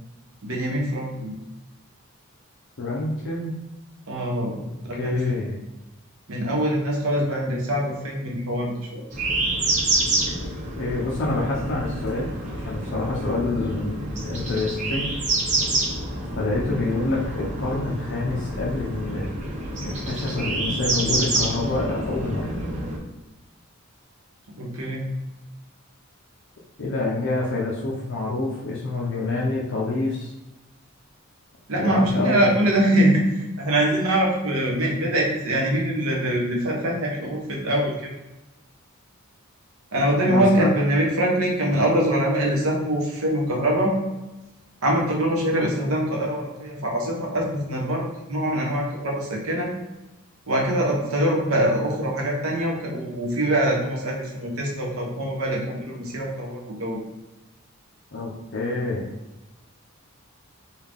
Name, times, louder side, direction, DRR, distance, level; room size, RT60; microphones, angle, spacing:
voice 1, 0.4-1.4 4.1-4.6 4.9-5.2 6.3-9.0 24.5-25.1 31.7-38.1 39.9-43.9 44.8-49.7 50.5-57.0, right 1 dB, 80° right, -1 dB, 1.0 m, -23 dB
voice 2, 2.8-3.6 5.0-5.6 10.4-10.5 10.8-15.1 16.4-19.3 19.8-22.5 26.8-30.3 31.7-32.5 40.3-40.7 58.1-59.1, left 2 dB, 55° left, -3 dB, 0.6 m, -27 dB
sound 1, 9.1-23.0, right 2 dB, 35° right, 0.8 m, -28 dB
3.8 x 2.4 x 3.5 m, 1.0 s
head